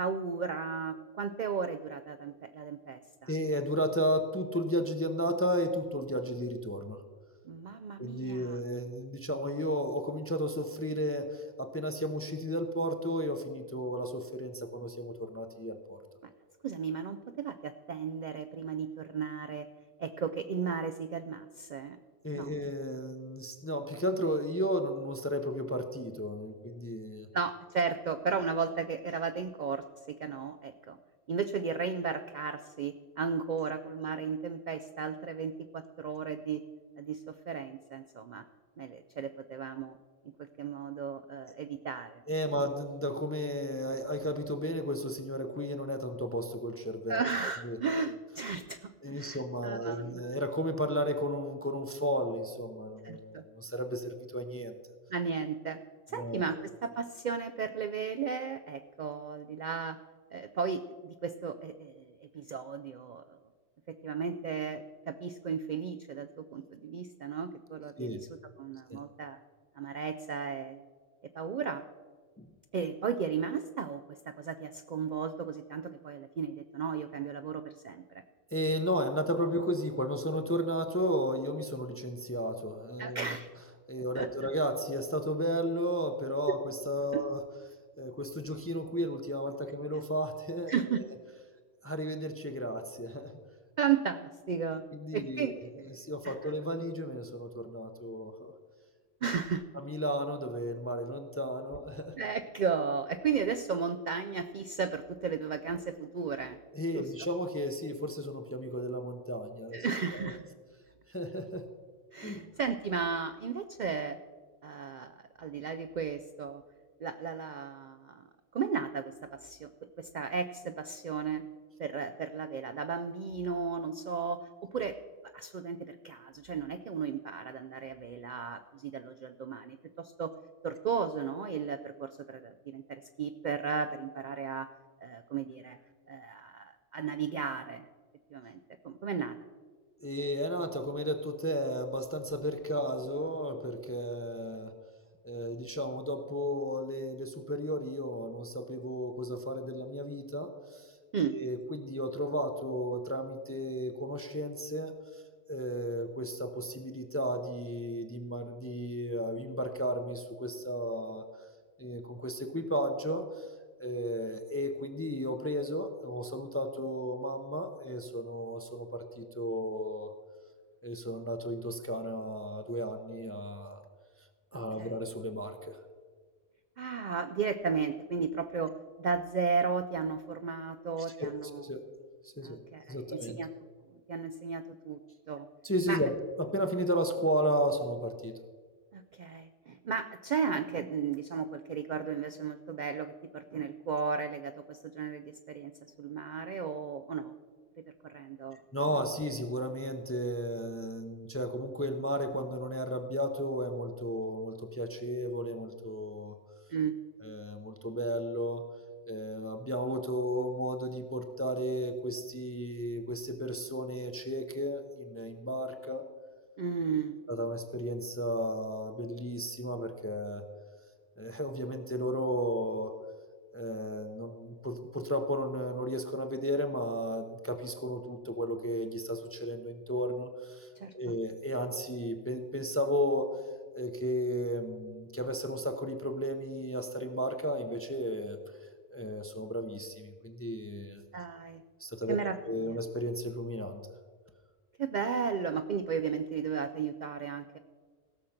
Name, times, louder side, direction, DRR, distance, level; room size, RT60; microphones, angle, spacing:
voice 1, 0.0-3.3 7.4-8.6 16.6-19.7 20.0-22.0 22.3-22.5 27.3-31.0 31.3-36.6 37.0-38.4 38.8-40.0 40.4-42.2 47.1-50.4 53.0-53.4 55.1-55.8 56.1-60.0 60.3-63.4 63.9-69.4 69.8-70.9 71.3-71.8 72.7-78.0 83.0-83.5 84.1-84.3 87.1-87.2 90.7-91.0 93.8-94.8 95.1-96.0 96.2-96.5 99.2-99.6 102.2-106.6 106.9-107.0 109.7-110.5 112.1-114.2 114.6-116.6 117.0-118.3 118.5-119.7 120.0-121.4 121.8-125.0 125.3-130.3 130.6-134.7 135.0-135.8 136.1-137.9 138.3-138.6 138.8-139.4 151.1-151.4 174.8-175.0 176.8-178.7 179.0-181.7 182.4-183.5 184.1-185.0 185.3-185.5 185.9-186.0 188.9-195.7 196.0-197.3 198.0-198.6 206.7-206.9 216.6-217.2 230.8-231.1 241.1-241.6 242.1-242.8 244.8-247.6, right 6 dB, 70° right, 10 dB, 0.4 m, -35 dB
voice 2, 3.3-7.0 8.0-16.0 22.2-27.3 42.3-47.2 47.6-47.8 49.0-54.7 56.1-56.4 68.0-68.2 68.9-69.0 72.4-72.5 78.5-83.3 83.9-87.4 88.0-91.1 91.8-93.3 94.9-98.5 99.7-102.2 106.7-109.8 110.1-110.3 111.1-111.7 112.2-112.5 140.0-144.7 145.2-151.0 151.3-155.2 155.5-161.2 161.8-163.5 163.8-170.1 170.8-173.8 174.5-175.8 181.2-181.8 182.2-182.6 182.9-183.4 185.6-186.1 186.4-188.4 198.7-206.3 207.2-208.6 209.1-216.0 217.3-220.4 221.2-222.9 223.5-230.7 230.9-233.3 233.7-238.4 238.9-241.0 241.8-242.2 242.5-243.8, equal, 15° left, 7 dB, 0.5 m, -34 dB
16.5 x 6.5 x 5.8 m, 1.5 s
omnidirectional pair, 1.3 m